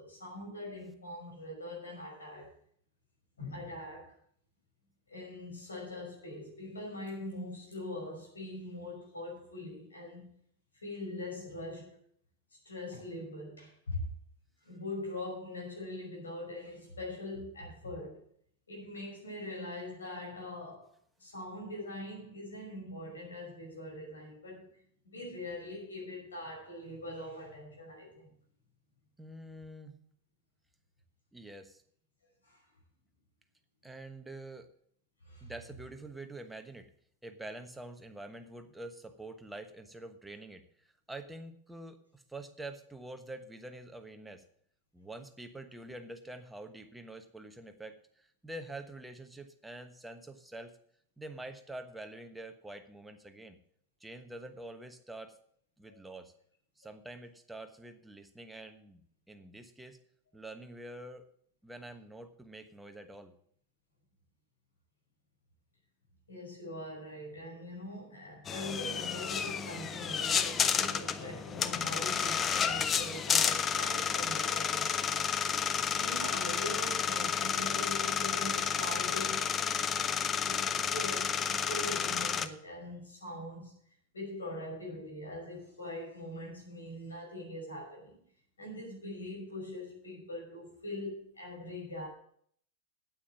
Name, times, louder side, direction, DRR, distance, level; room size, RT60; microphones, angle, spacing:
voice 1, 0.0-2.5 3.4-4.1 5.1-10.3 10.7-12.0 12.6-14.0 14.6-18.2 18.7-20.9 21.2-24.7 25.0-28.3 32.4-32.6 35.3-35.5 55.9-56.0 66.3-75.4 75.7-79.9 80.4-83.7 84.1-88.2 88.6-92.1, left 1 dB, 75° left, -1 dB, 5.7 m, -42 dB
voice 2, 29.2-29.9 31.3-31.8 33.8-34.7 35.4-36.9 37.2-44.4 44.9-50.8 51.2-53.6 54.0-55.4 55.8-56.3 56.8-60.0 60.3-61.2 61.6-63.3, right 2 dB, 5° right, 7 dB, 1.2 m, -46 dB
sound 1, 68.5-82.5, left 7 dB, 25° left, 0.6 m, -31 dB
9.0 x 8.9 x 7.4 m, 0.63 s
figure-of-eight pair, 90°, 0 cm